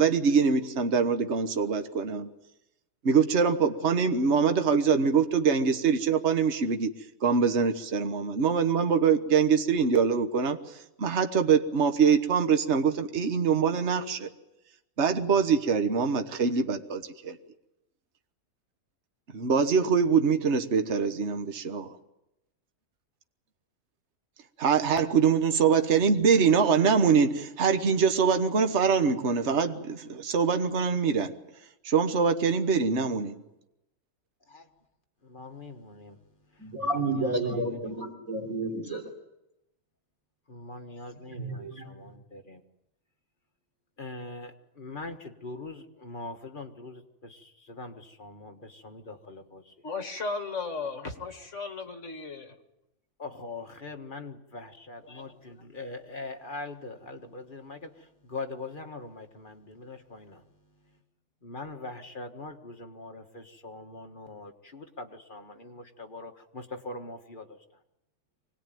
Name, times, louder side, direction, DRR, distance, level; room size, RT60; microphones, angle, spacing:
voice 1, 0.0-2.3 3.0-6.9 7.2-10.6 11.0-14.3 15.0-17.4 19.3-21.9 24.6-31.3 31.8-33.3, right 6 dB, 50° right, 7 dB, 1.5 m, -24 dB
voice 2, 35.2-38.0 40.5-42.6 44.0-49.7 53.2-61.0 61.4-67.6, left 2 dB, 35° left, 4 dB, 1.7 m, -42 dB
voice 3, 36.6-39.1 41.3-41.9, right 2 dB, 65° right, 2 dB, 4.1 m, -31 dB
voice 4, 49.8-52.6, left 4 dB, 50° left, 5 dB, 2.4 m, -35 dB
25.0 x 19.5 x 9.3 m, 0.90 s
omnidirectional pair, 1.6 m